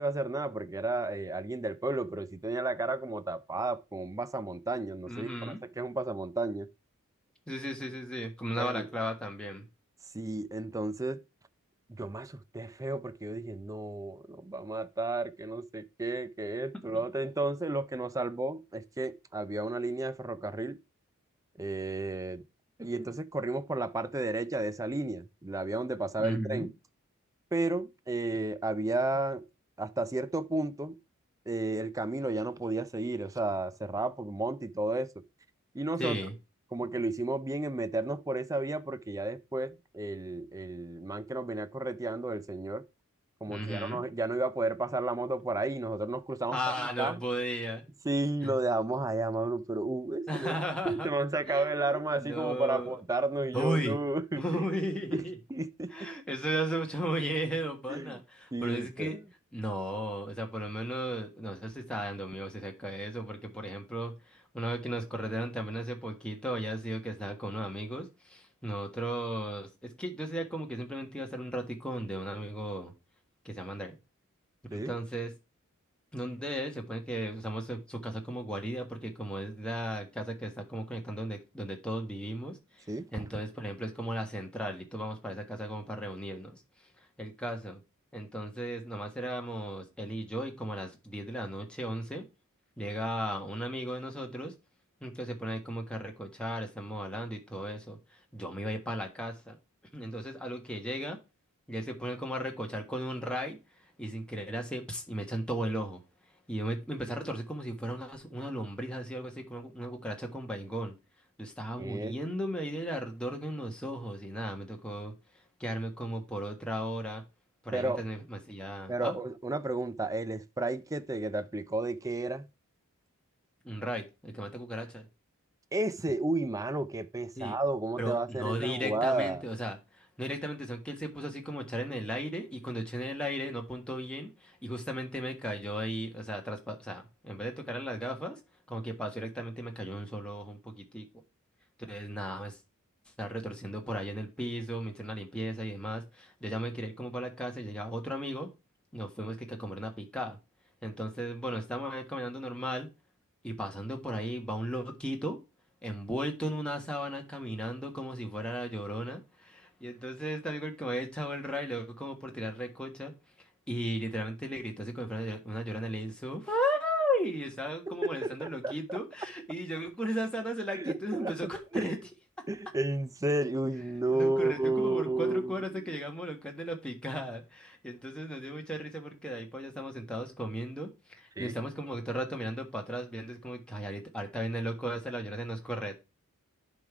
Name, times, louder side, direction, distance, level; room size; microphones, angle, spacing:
voice 1, 0.0-6.7 8.5-8.9 10.1-11.2 12.0-20.8 21.6-22.4 22.8-26.7 27.5-29.4 29.8-31.0 31.5-35.1 35.7-36.2 36.7-42.8 43.4-47.2 48.0-54.7 55.1-55.2 55.5-56.1 57.9-58.2 58.5-59.2 74.7-75.0 82.9-83.3 111.8-112.2 117.7-118.1 118.9-122.5 125.7-129.4 167.9-169.0 170.7-171.3 171.7-172.0 172.5-175.9 181.4-181.6, right 2 dB, 15° right, 0.4 m, -32 dB
voice 2, 5.1-5.6 7.5-9.7 16.9-17.0 26.2-26.7 36.0-36.3 43.5-44.0 46.5-47.8 48.4-48.5 50.3-51.1 51.5-52.9 53.5-54.0 54.3-55.4 55.9-59.2 59.5-72.9 73.4-73.9 74.7-75.3 76.1-86.6 87.2-87.8 88.1-92.2 92.8-94.5 95.0-98.0 98.3-99.6 99.9-101.2 101.7-103.6 104.0-106.0 106.5-110.9 111.4-115.1 115.6-117.2 117.6-119.2 123.6-125.0 127.4-127.6 128.0-138.3 138.7-141.0 141.9-142.6 143.2-148.5 148.9-150.4 150.8-152.9 153.4-155.4 155.8-163.1 163.7-172.0 174.1-185.9, right 1 dB, 5° left, 1.5 m, -36 dB
10.5 x 3.7 x 4.7 m
head